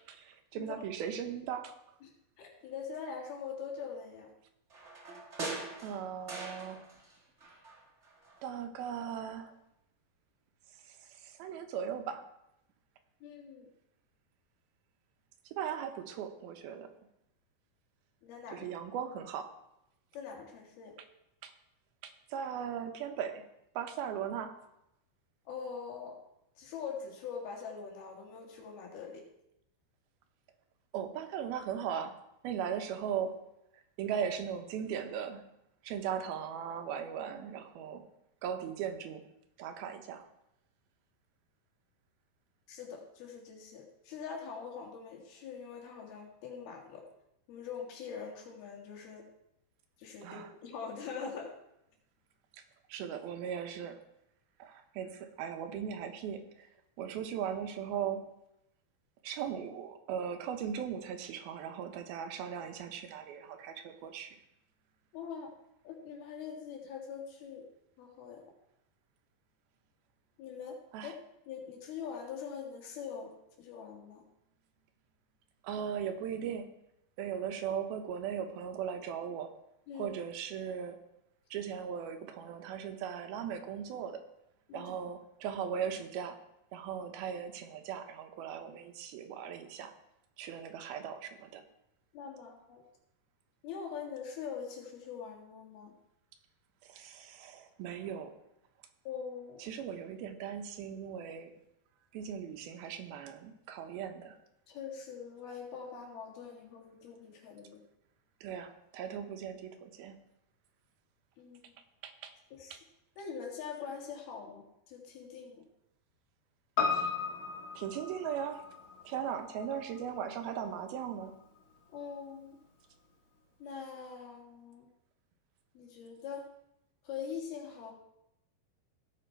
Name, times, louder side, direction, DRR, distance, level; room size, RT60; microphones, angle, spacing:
voice 1, 0.1-1.7 5.8-6.8 8.4-9.5 10.8-12.2 15.5-16.9 18.5-19.5 21.4-21.5 22.0-23.5 23.8-24.5 30.9-32.1 32.4-33.3 34.0-35.4 35.8-38.0 38.4-39.2 39.6-40.2 50.2-50.5 52.9-54.0 54.6-56.7 57.0-58.2 59.2-64.4 70.9-71.1 75.6-76.6 77.2-79.5 80.0-81.0 81.5-84.2 84.7-86.4 86.7-89.9 90.4-91.6 96.8-98.3 99.6-101.5 102.1-104.4 108.4-110.2 112.0-112.3 116.9-117.1 117.8-118.6 119.0-121.3, right 8 dB, 85° right, 6 dB, 2.9 m, -38 dB
voice 2, 2.4-4.3 13.2-13.7 18.2-18.7 20.1-20.9 25.5-26.2 26.6-29.3 42.7-47.1 47.5-49.2 50.0-51.6 65.1-65.5 65.8-67.7 68.0-68.4 70.4-70.8 71.0-71.1 71.5-73.3 73.6-74.2 79.9-80.2 84.7-84.9 92.1-92.8 93.6-95.9 99.1-99.6 104.7-107.8 111.4-111.6 112.5-112.8 113.2-115.6 121.9-122.6 123.6-124.9 125.8-126.4 127.0-127.9, left 6 dB, 90° left, 0 dB, 3.8 m, -43 dB
sound 1, 4.7-7.1 7.4-8.5 8.8-8.9, right 3 dB, 40° right, 1.0 m, -43 dB
Piano, 116.8-121.3 121.6-121.7, left 5 dB, 45° left, 1.3 m, -36 dB
16.0 x 6.1 x 4.5 m, 0.83 s
omnidirectional pair, 4.3 m